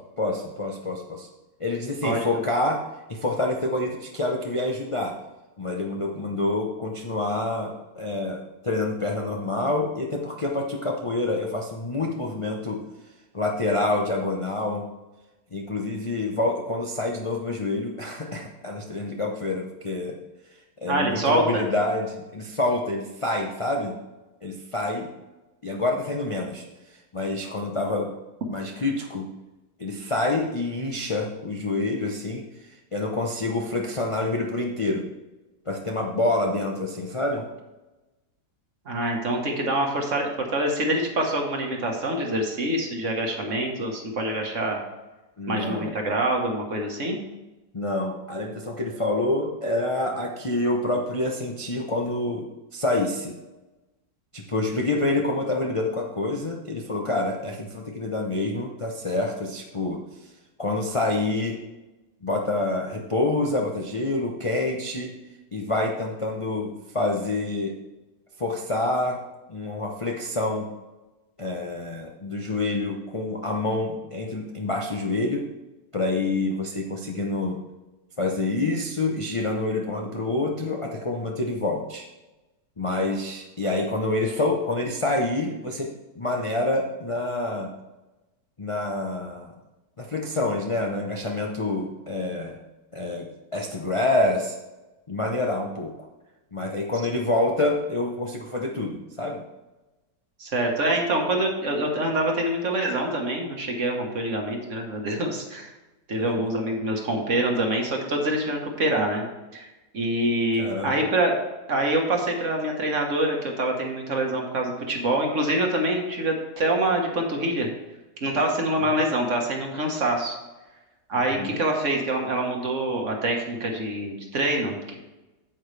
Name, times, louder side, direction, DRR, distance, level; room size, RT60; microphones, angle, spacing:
voice 1, 0.2-1.3 1.6-2.8 3.1-5.1 5.6-12.8 13.3-14.9 15.5-20.2 20.8-23.9 24.4-25.1 25.6-26.6 27.1-28.1 28.5-29.3 29.8-32.4 32.9-35.0 35.7-37.4 45.4-46.0 47.7-53.3 54.3-60.0 60.6-61.6 62.2-65.1 65.5-67.7 68.4-69.2 69.5-70.7 71.4-75.4 75.9-77.6 78.2-82.1 82.8-87.7 88.6-89.5 90.0-92.6 92.9-94.6 95.1-95.9 96.5-99.4 106.1-106.4 110.6-111.1 118.8-118.9 121.2-121.6, left 2 dB, 35° left, 0 dB, 0.5 m, -27 dB
voice 2, 2.0-2.4 20.9-21.6 38.8-44.8 45.5-47.2 100.4-105.7 106.1-109.3 109.5-111.3 111.7-117.7 118.2-120.4 121.1-124.9, right 1 dB, 45° right, 2 dB, 1.6 m, -25 dB
9.0 x 8.1 x 3.3 m, 1.1 s
omnidirectional pair, 1.8 m